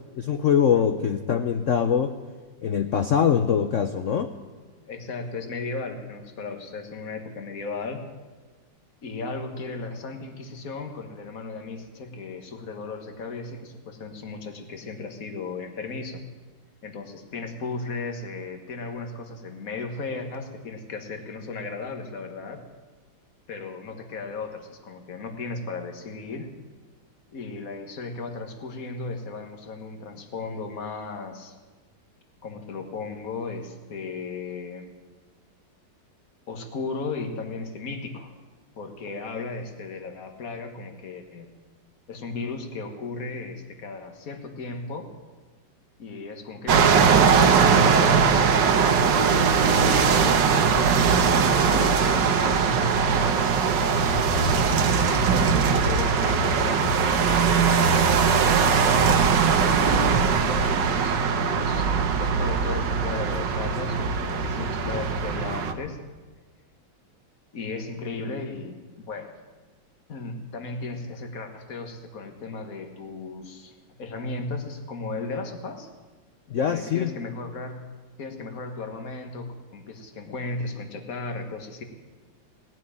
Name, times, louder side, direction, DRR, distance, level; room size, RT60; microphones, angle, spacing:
voice 1, 0.2-2.1 2.6-4.3 51.5-52.0 76.5-77.1, left 8 dB, 80° left, 8 dB, 0.6 m, -23 dB
voice 2, 4.9-8.1 9.0-16.2 16.8-22.6 23.5-26.5 27.3-31.6 32.4-34.9 36.5-38.4 38.8-41.5 42.1-45.1 46.0-50.5 51.7-57.5 58.4-66.0 67.5-69.3 70.1-75.9 76.7-77.8 78.2-81.8, left 3 dB, 50° left, 5 dB, 1.8 m, -35 dB
sound 1, 46.7-65.7, right 6 dB, 70° right, 1.6 m, -20 dB
18.5 x 7.6 x 10.0 m, 1.3 s
omnidirectional pair, 2.1 m